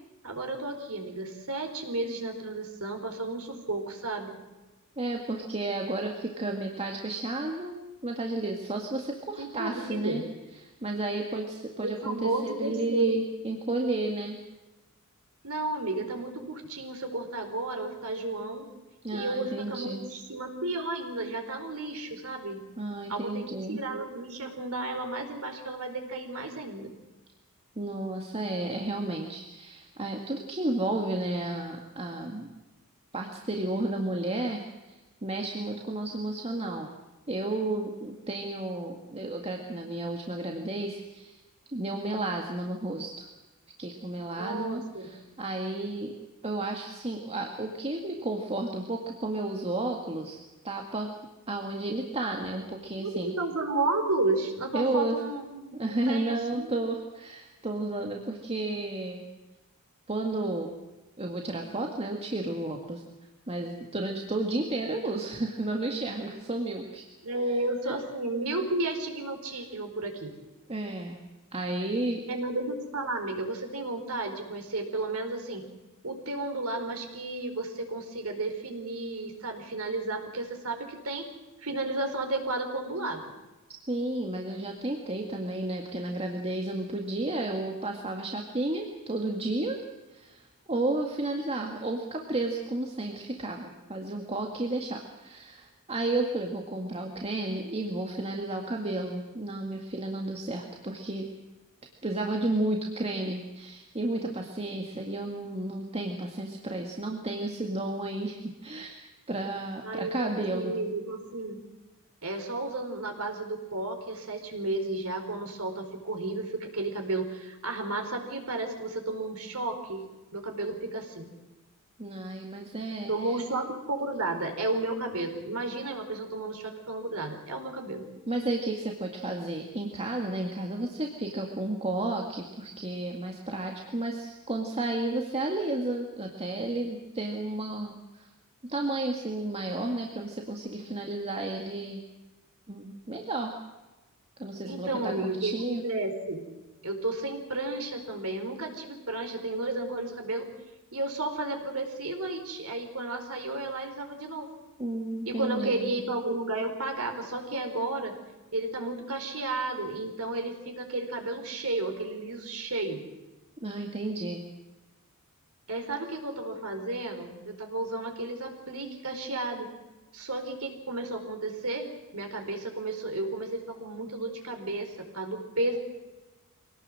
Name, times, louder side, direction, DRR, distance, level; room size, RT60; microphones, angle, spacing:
voice 1, 0.2-4.4 9.4-10.2 11.8-13.2 15.4-18.6 19.1-22.6 23.1-23.4 23.7-26.9 44.4-45.1 53.0-56.8 67.2-70.3 72.2-75.7 76.0-81.3 81.6-83.3 109.8-111.6 112.2-120.0 120.3-121.3 123.1-128.0 144.6-146.4 146.8-150.5 150.9-154.5 155.3-158.1 158.5-163.0 165.7-169.7 170.1-171.9 172.1-175.8, right 2 dB, 90° right, 4 dB, 4.6 m, -32 dB
voice 2, 5.0-10.2 10.6-14.4 19.0-20.0 22.8-23.8 27.8-32.5 33.1-36.9 37.3-41.4 41.7-43.3 43.8-46.1 46.4-50.4 50.6-51.1 51.5-53.3 54.7-55.2 55.7-59.3 60.1-60.7 61.2-63.0 63.5-67.0 67.5-67.6 67.9-68.0 70.7-71.2 71.5-72.2 83.9-89.8 90.1-101.3 102.0-108.9 109.3-110.8 122.0-123.4 128.3-138.3 138.6-142.0 142.7-143.5 144.4-145.1 145.4-145.8 154.8-156.0 163.6-164.4, right 2 dB, 30° right, 2 dB, 2.0 m, -32 dB
25.0 x 18.0 x 7.7 m, 1.1 s
head